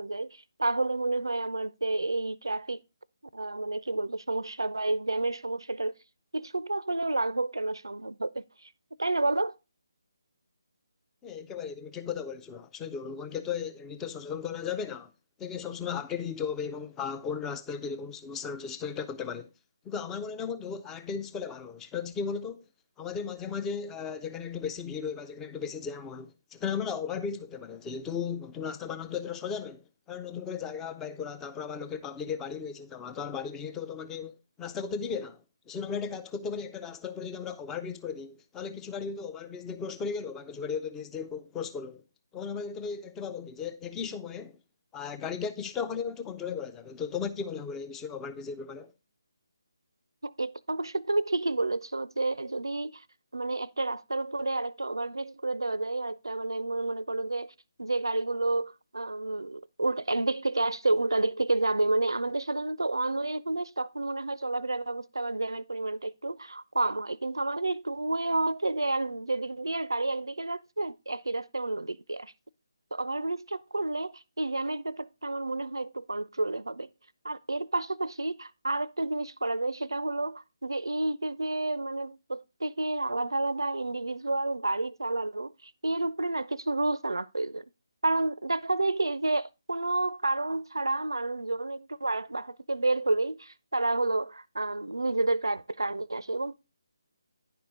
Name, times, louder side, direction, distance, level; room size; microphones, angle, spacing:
voice 1, 0.0-2.8 3.3-5.9 6.3-8.7 9.0-9.6 50.2-53.0 53.3-57.5 57.8-72.3 72.9-76.9 77.2-87.6 88.0-96.5, right 2 dB, 75° right, 0.5 m, -30 dB
voice 2, 11.2-15.1 15.4-19.5 19.8-22.6 23.0-42.0 42.3-44.6 44.9-48.9, left 6 dB, 10° left, 0.5 m, -36 dB
9.7 x 5.6 x 3.7 m
figure-of-eight pair, 150°, 2 cm